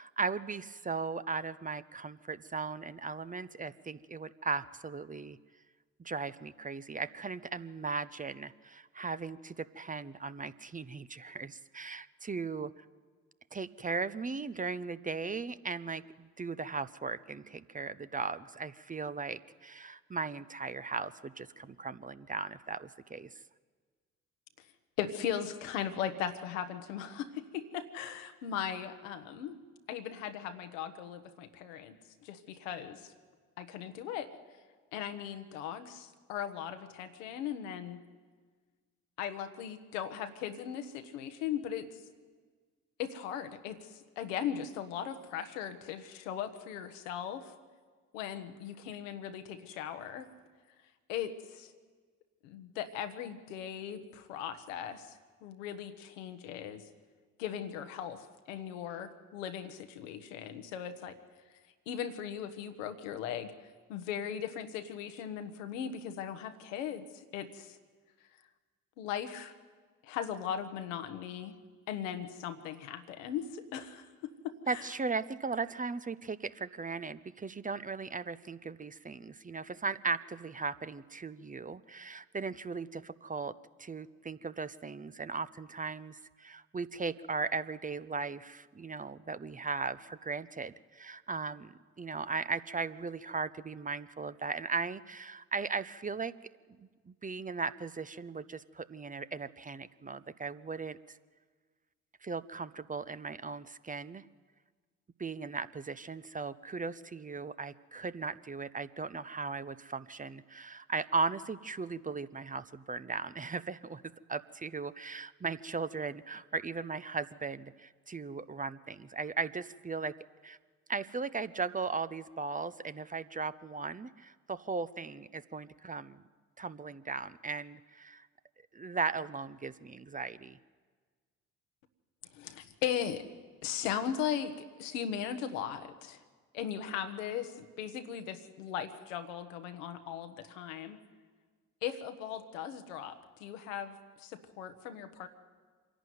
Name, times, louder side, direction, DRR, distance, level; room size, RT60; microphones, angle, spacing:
voice 1, 0.0-5.4 6.0-12.7 13.5-23.3 74.7-83.5 83.8-96.3 96.8-101.2 102.2-104.2 105.2-114.0 114.3-120.1 120.4-120.6 120.9-126.2 126.6-128.3 128.7-130.6, right 4 dB, 20° right, 15 dB, 0.7 m, -37 dB
voice 2, 25.0-29.6 29.9-32.0 32.2-33.1 33.6-34.3 34.9-38.0 39.2-42.0 43.0-47.5 48.1-50.3 51.1-51.7 52.4-56.9 57.4-61.1 61.9-63.5 63.9-67.8 69.0-69.6 70.0-71.6 71.9-74.9 132.3-133.3 133.6-136.2 136.5-141.0 141.8-145.3, left 9 dB, 80° left, 8 dB, 1.2 m, -38 dB
25.5 x 11.0 x 9.4 m, 1.5 s
hypercardioid pair, 50°, 37 cm